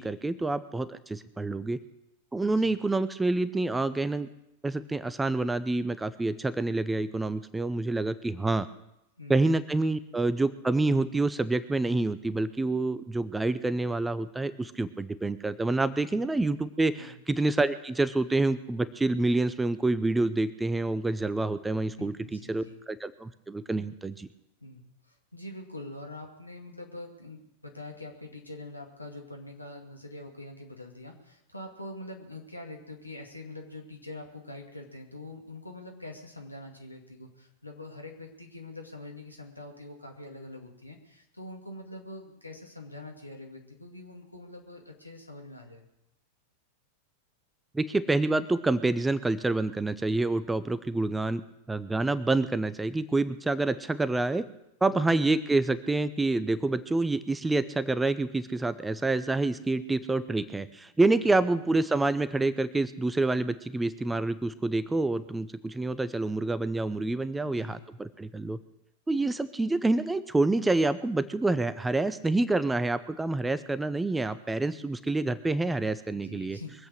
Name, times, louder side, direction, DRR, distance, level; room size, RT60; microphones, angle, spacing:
voice 1, 0.0-1.8 2.3-4.3 4.6-8.7 9.3-24.3 47.7-51.4 51.7-54.4 54.8-68.6 69.1-76.6, right 2 dB, 10° right, 14 dB, 0.6 m, -27 dB
voice 2, 2.5-2.8 9.2-9.4 16.9-17.2 22.0-22.8 24.6-45.9 54.9-55.1 61.2-61.4 67.4-67.8 76.1-76.7, left 2 dB, 85° left, 2 dB, 2.3 m, -44 dB
22.5 x 8.1 x 6.4 m, 0.85 s
figure-of-eight pair, 90°, 0 cm